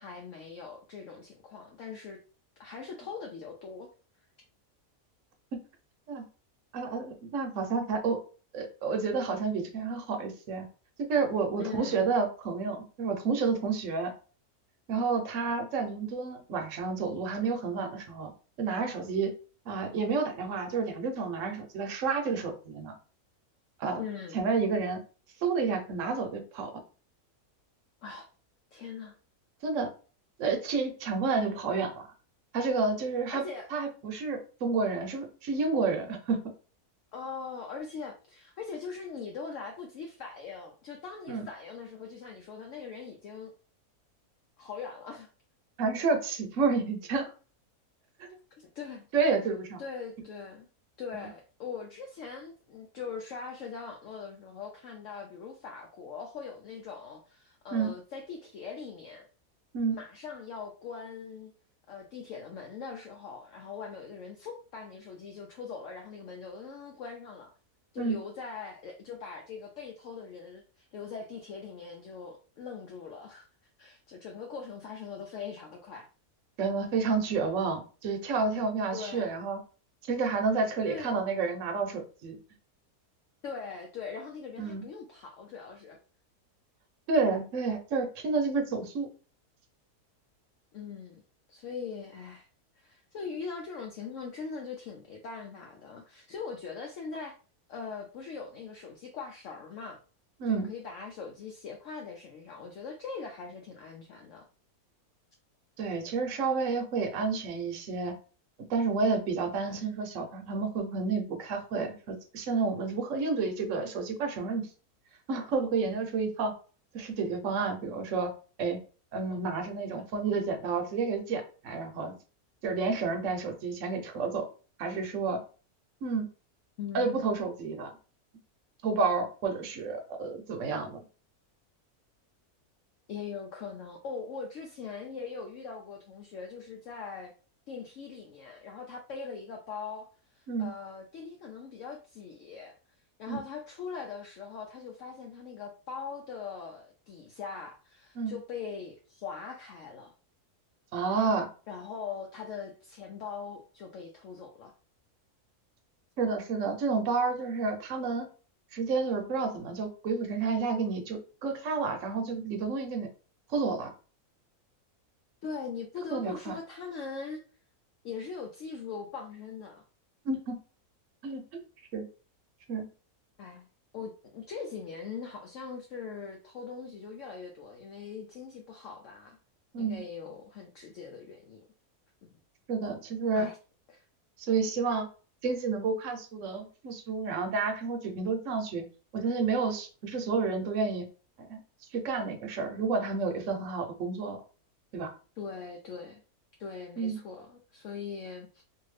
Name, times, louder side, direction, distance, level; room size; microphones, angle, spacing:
voice 1, 0.0-2.2 2.6-3.9 11.6-12.1 24.0-24.4 28.0-28.3 28.7-29.2 33.3-33.7 37.1-43.5 44.6-45.3 48.6-49.1 49.8-50.7 51.0-59.3 59.9-61.5 61.9-67.5 67.9-73.5 73.8-76.1 78.9-79.3 80.9-81.2 83.4-86.0 90.7-91.2 91.5-92.5 92.8-97.4 97.7-100.0 100.5-104.4 109.6-109.8 126.8-127.2 133.1-137.3 137.7-140.1 140.3-142.7 143.2-150.1 151.7-154.7 165.4-167.4 168.0-169.8 173.4-173.7 173.9-179.4 179.8-181.6 182.3-182.4 183.3-183.6 183.9-184.0 195.4-196.2 196.6-198.6, left 5 dB, 70° left, 0.8 m, -41 dB
voice 2, 6.7-8.2 8.5-10.7 11.0-14.1 14.9-18.3 18.6-19.3 19.7-23.0 23.8-24.0 24.3-25.0 25.4-26.7 29.6-29.9 30.4-32.1 32.5-33.4 33.7-36.4 41.3-41.5 45.8-47.3 49.1-49.8 51.1-51.3 57.7-57.9 59.7-60.0 68.0-68.2 76.6-79.6 80.1-82.4 84.6-84.8 87.1-89.1 100.4-100.7 105.8-108.1 108.7-114.7 115.3-116.5 116.9-118.3 118.6-118.8 119.1-122.1 122.6-124.4 124.8-125.4 126.0-126.3 126.9-127.9 128.8-131.0 140.5-140.7 143.3-143.4 148.2-148.3 150.9-151.5 156.2-158.3 158.7-163.1 163.5-163.9 166.1-166.5 170.2-170.6 171.2-171.4 171.9-172.1 172.7-172.8 179.7-180.0 182.7-183.5 184.5-185.1 185.4-188.8 189.1-191.0 191.5-191.6 191.9-194.4 194.9-195.1 197.0-197.2, right 4 dB, 60° right, 1.0 m, -30 dB
2.7 x 2.6 x 3.1 m
omnidirectional pair, 1.6 m